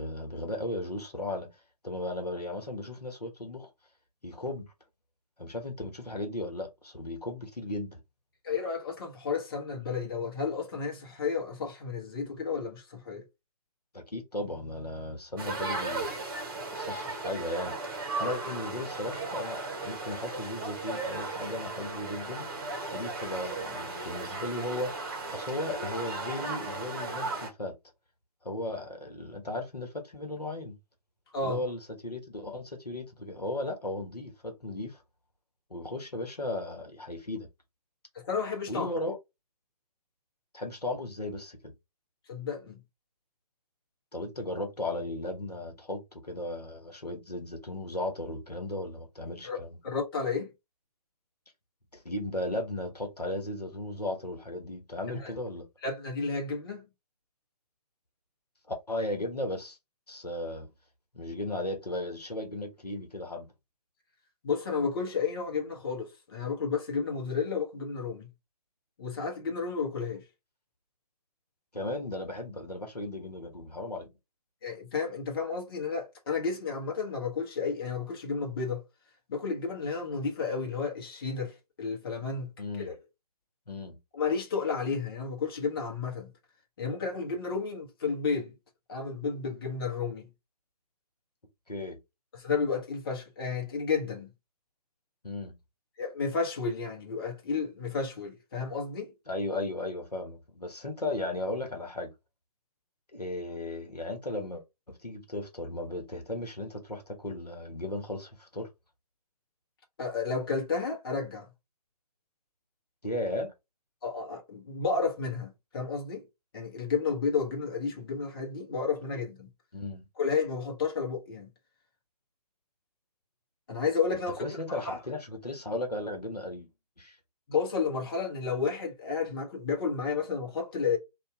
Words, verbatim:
بغباء أوي يا جو الصراحة ل طب ما أنا ب يعني مثلًا باشوف ناس وهي بتطبخ يكُب، أنا مش عارف أنت بتشوف الحاجات دي والّا لأ، بس بيكُب كتير جدًا. أنت إيه رأيك أصلًا في حوار السمنة البلدي دوّة، هل أصلًا هي صحية وأصح من الزيت وكده والّا مش صحية؟ أكيد طبعًا، أنا السمنة البلدي أصح حاجة يعني، أنا بالنسبة لي الصراحة أنا ممكن أحط زيت زيتون أول حاجة أنا باحبه جدًا، ودي بتبقى يعني بالنسبة لي هو أصل هو هو very very healthy fat هو ال أنت عارف إن الfat في منه نوعين، اللي هو آه. الsaturated والunsaturated وكده، هو لأ، هو نضيف fat نضيف ويخش يا باشا هيفيدك. بس أنا ما باحبش وييجي طعمه. وراه ما بتحبش طعمه إزاي بس كده؟ صدّقني. طب أنت جرّبته على اللبنة تحطه كده شوية زيت زيتون وزعتر والكلام ده والّا ما بتعملش جر الكلام ده؟ جرّبت على إيه؟ تجيب لبنة تحط عليها زيت زيتون وزعتر والحاجات دي، بتعمل كده والّا لأ؟ اللبنة دي اللي هي الجبنة؟ آه، هي جبنة بس مش جبنة عادية بتبقى شبه الجبنة الكريمي كده حبّة. بُص أنا ما باكلش أي نوع جبنة خالص، أنا باكل بس جبنة موتزاريلا وباكل جبنة رومي، وساعات الجبنة الرومي ما باكلهاش. كمان! ده أنا باحب ده أنا باعشق جدًا الجبنة الرومي حرام عليك. يعني فاهم أنت فاهم قصدي إن أنا أنا جسمي عامةً ما باكلش أي يعني ما باكلش الجبنة البيضا، باكل الجبن اللي هي النضيفة أوي، اللي هو الشيدر، الفلامنك إمم، كده. إمم. وما ليش تُقل عليها، يعني أنا ما باكلش جبنة عامةً، يعني ممكن آكل جبنة رومي في البيض، أعمل بيض بالجبنة الرومي. أوكي. بس ده بيبقى تقيل فشخ آآ تقيل جدًا. إمم. ي مفشول يعني، بيبقى تقيل مفشول، فاهم قصدي؟ أيوه، أيوه، أيوه فاهمك، بس أنت يعني هاقول لك على حاجة، آآ يعني أنت لمّا بتيجي بتفطر ما بتهتمش إن أنت تروح تاكل جبن خالص في الفطار؟ أ لو كلتها أرجّع. ياه! أ أ أ باقرف منها، فاهم قصدي؟ يعني الجبنة البيضا والجبنة القريش والجبنة الحاجات دي باقرف منها جدًا، ما إمم. باكلهاش ما باحطهاش على بُقّي يعني. أنا عايز أقول لك إن أنا طب وصلت كويس إن أنت لمرحلة لحقتني عشان كنت لسه هاقول لك على الجبنة القريش. باوصل لمرحلة إن لو واحد قاعد معاكم بياكل معايا مثلًا وحط ل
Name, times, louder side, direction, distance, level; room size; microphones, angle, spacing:
voice 1, 0.0-1.5 1.8-3.7 4.2-4.7 5.4-8.0 13.9-16.1 16.7-17.8 18.2-22.5 22.9-27.8 28.4-30.8 31.4-35.0 35.7-37.5 38.7-39.2 40.5-41.7 44.1-49.8 51.9-55.7 58.9-59.8 60.1-60.7 61.1-63.5 71.7-74.1 82.6-82.9 83.7-84.0 91.7-92.0 95.2-95.6 99.3-102.1 103.1-108.7 113.0-113.5 119.7-120.1 124.4-126.7 127.0-127.2, left 1 dB, 85° left, 1.0 m, -36 dB
voice 2, 8.4-13.2 31.3-31.6 38.1-38.9 42.3-42.8 49.4-50.5 55.1-55.3 55.8-56.9 64.4-68.3 69.0-70.2 74.6-78.8 79.3-82.5 82.8-83.0 84.1-86.3 86.8-88.5 88.9-90.3 92.3-94.3 96.0-99.1 110.0-111.5 114.0-116.3 116.5-119.5 120.2-121.5 123.7-124.9 127.5-131.0, left 5 dB, 35° left, 0.9 m, -32 dB
sound 1, 15.4-27.5, right 3 dB, 35° right, 0.9 m, -36 dB
2.7 x 2.3 x 3.3 m
figure-of-eight pair, 135°, 20 cm